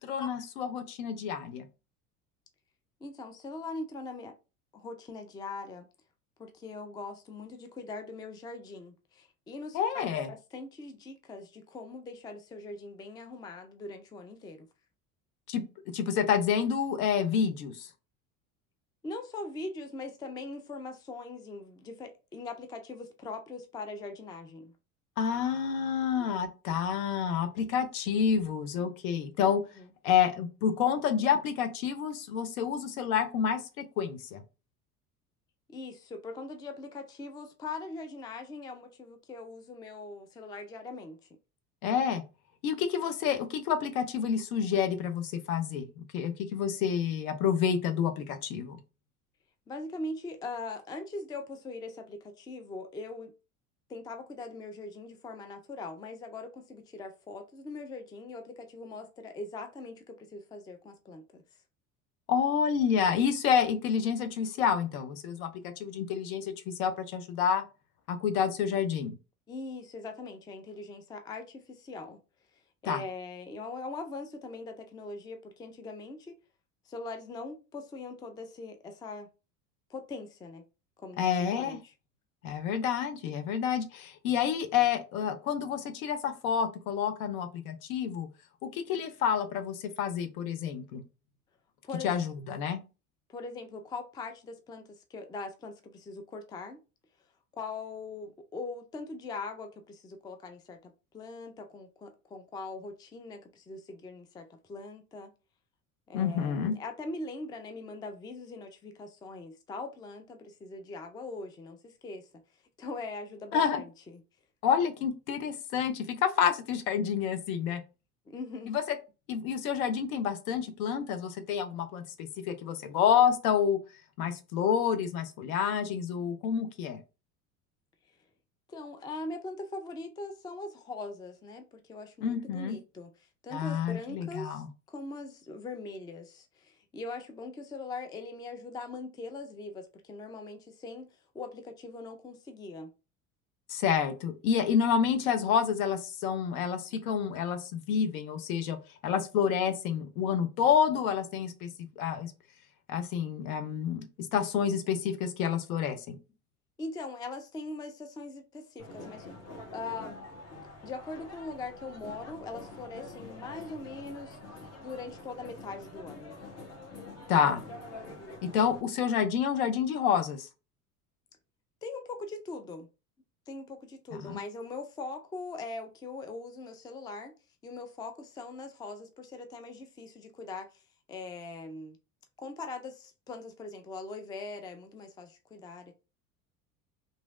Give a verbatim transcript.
entrou na sua rotina diária? Então, o celular entrou na minha rotina diária, porque eu gosto muito de cuidar do meu jardim. E no celular tem É. bastante dicas de como deixar o seu jardim bem arrumado durante o ano inteiro. Tip tipo, você tá dizendo, eh, vídeos? Não só vídeos, mas também informações em dife em aplicativos próprios para jardinagem. Ah, tá, aplicativos, ok. Então, Uhum. eh, por conta de aplicativos, você usa o celular com mais frequência? Isso, por conta de aplicativos para jardinagem é o motivo que eu uso o meu celular diariamente. É? E o que que você o que que o aplicativo ele sugere para você fazer? O que o que que você aproveita do aplicativo? Basicamente, hã, antes de eu possuir esse aplicativo, eu tentava cuidar do meu jardim de forma natural, mas agora eu consigo tirar fotos do meu jardim e o aplicativo mostra exatamente o que eu preciso fazer com as plantas. Olha, isso é inteligência artificial, então? Você usa um aplicativo de inteligência artificial para te ajudar a cuidar do seu jardim? Isso, exatamente, é a inteligência artificial. Tá. Eh, é um é um avanço também da tecnologia, porque antigamente os celulares não possuíam toda esse essa potência, né, como tem É, atualmente. é verdade, é verdade. E aí, eh, hã, quando você tira essa foto e coloca no aplicativo, o que que ele fala para você fazer, por exemplo? Que Por te exe ajuda, né? por exemplo, qual parte das plantas que eu das plantas que eu preciso cortar, qual o tanto de água que eu preciso colocar em certa planta, com qua com qual rotina que eu preciso seguir em certa planta. Eh, Uhum. até me lembra, né, me manda avisos e notificações: "Tal planta precisa de água hoje, não se esqueça". Então, é, ajuda bastante. Olha que interessante, fica fácil ter jardim assim, né? E Uhum. você e e o seu jardim tem bastante plantas? Você tem alguma planta específica que você gosta ou mais flores, mais folhagens ou como que é? Então, a minha planta favorita são as rosas, né, porque eu acho muito Uhum. bonito, tanto as Ah, que brancas legal. como as vermelhas. E eu acho bom que o celular, ele me ajuda a mantê-las vivas, porque normalmente sem o aplicativo eu não conseguia. Certo. E e normalmente as rosas elas são elas ficam elas vivem, ou seja, elas florescem o ano todo ou elas têm especi ah, es assim, hã, estações específicas que elas florescem? Então, elas têm umas estações específicas, mas, ah, de acordo com o lugar que eu moro, elas florescem mais ou menos durante toda a metade do ano. Tá. Então o seu jardim é um jardim de rosas? Tem um pouco de tudo, tem um pouco de tudo, Tá. mas o meu foco é o que eu eu uso o meu celular e o meu foco são nas rosas, por ser até mais difícil de cuidar, eh, comparado às plantas, por exemplo, aloe vera é muito mais fácil de cuidar.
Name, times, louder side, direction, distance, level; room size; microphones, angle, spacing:
voice 1, 0.1-1.7 9.7-10.3 15.5-15.6 15.9-17.9 25.2-29.6 30.0-34.4 41.8-42.2 42.6-48.8 62.3-67.6 68.1-69.2 72.8-73.0 81.2-81.8 82.4-88.3 88.6-91.0 92.0-92.8 106.1-106.8 113.5-113.8 114.6-117.8 118.7-119.0 119.3-123.8 124.2-127.0 132.2-132.8 133.5-134.7 143.7-148.8 149.0-151.7 152.0-152.3 152.9-154.0 154.3-156.2 167.3-167.6 168.4-170.5 174.1-174.4, left 8 dB, 70° left, 0.7 m, -29 dB
voice 2, 3.0-4.3 4.7-5.9 6.4-14.7 19.0-24.7 29.8-29.9 35.7-41.2 49.7-53.3 53.9-61.4 69.5-72.2 72.8-76.4 76.9-79.3 79.9-80.6 81.0-81.9 91.8-92.1 93.3-96.8 97.6-105.3 106.1-112.3 112.8-114.2 118.3-118.8 128.7-141.1 141.3-142.9 155.1-155.2 156.8-159.3 159.7-160.2 160.8-164.4 164.8-166.4 168.9-169.0 171.8-172.9 173.5-177.3 177.6-180.8 181.1-182.0 182.4-185.9, left 3 dB, 10° left, 0.3 m, -41 dB
sound 1, 158.8-168.8, left 2 dB, 35° left, 1.1 m, -46 dB
3.0 x 2.7 x 2.4 m
hypercardioid pair, 80°, 43 cm